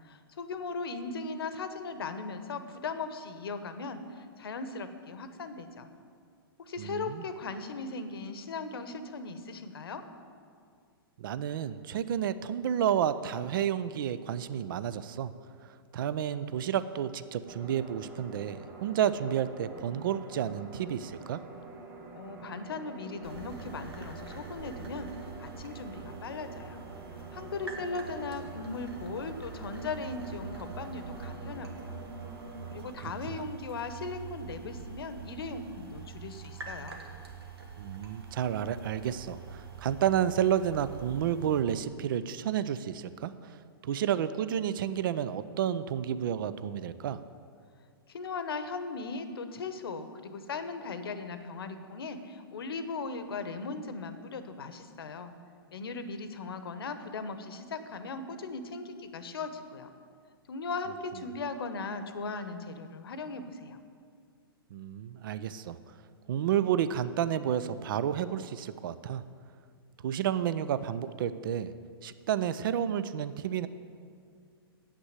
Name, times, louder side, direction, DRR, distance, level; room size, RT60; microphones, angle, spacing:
voice 1, 0.0-5.9 6.6-10.0 22.1-25.1 25.4-26.8 27.3-32.0 32.7-37.0 48.1-55.3 55.7-59.9 60.5-63.8, left 4 dB, 70° left, 10 dB, 0.9 m, -38 dB
voice 2, 6.8-7.2 11.2-15.3 15.6-21.4 32.8-33.4 37.8-47.2 64.7-65.8 66.3-69.2 70.0-71.7 72.0-73.7, right 9 dB, 60° right, 14 dB, 0.5 m, -31 dB
sound 1, 17.5-32.8, right 3 dB, 20° right, 1.3 m, -47 dB
sound 2, 23.2-41.6, right 5 dB, 80° right, 1.7 m, -45 dB
8.2 x 6.0 x 8.0 m, 2.2 s
hypercardioid pair, 120°, 13 cm